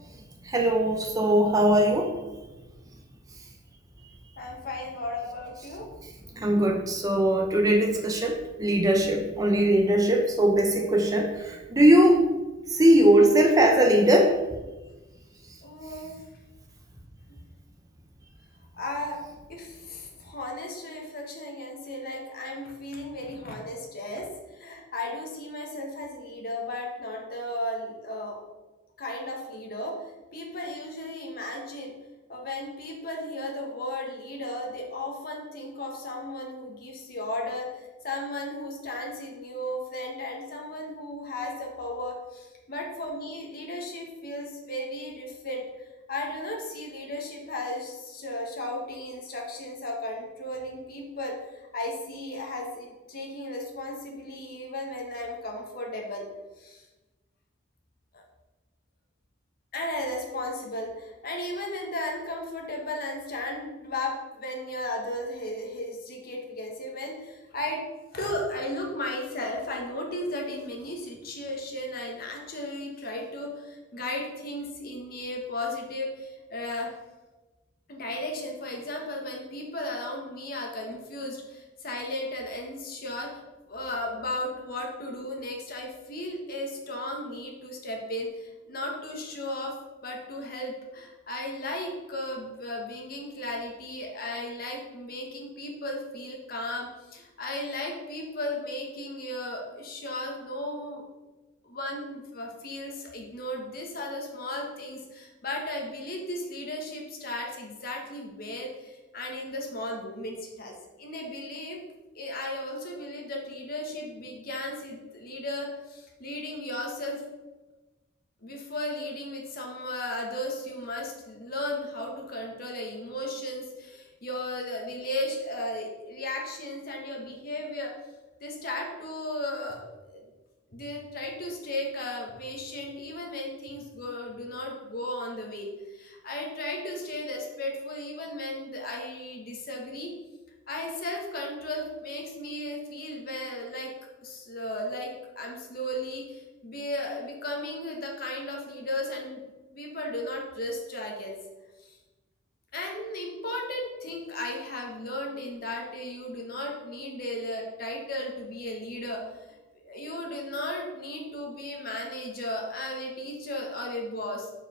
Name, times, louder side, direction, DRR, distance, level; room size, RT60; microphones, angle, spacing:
voice 1, 0.5-2.1 6.4-12.2 12.7-14.3, right 1 dB, 20° right, 3 dB, 0.6 m, -20 dB
voice 2, 4.4-5.9 15.6-16.2 17.3-17.4 18.7-19.2 19.5-28.4 29.0-31.9 32.3-45.6 46.1-56.3 56.6-56.8 58.1-58.2 59.7-67.8 68.1-76.9 77.9-83.4 83.7-89.8 90.0-101.0 101.6-111.8 112.1-117.2 118.4-128.0 128.4-130.2 130.7-140.1 140.7-143.9 144.2-149.4 149.7-151.3 151.8-152.0 152.7-164.5, left 1 dB, 50° left, 1 dB, 1.2 m, -35 dB
4.8 x 4.6 x 4.9 m, 1.1 s
head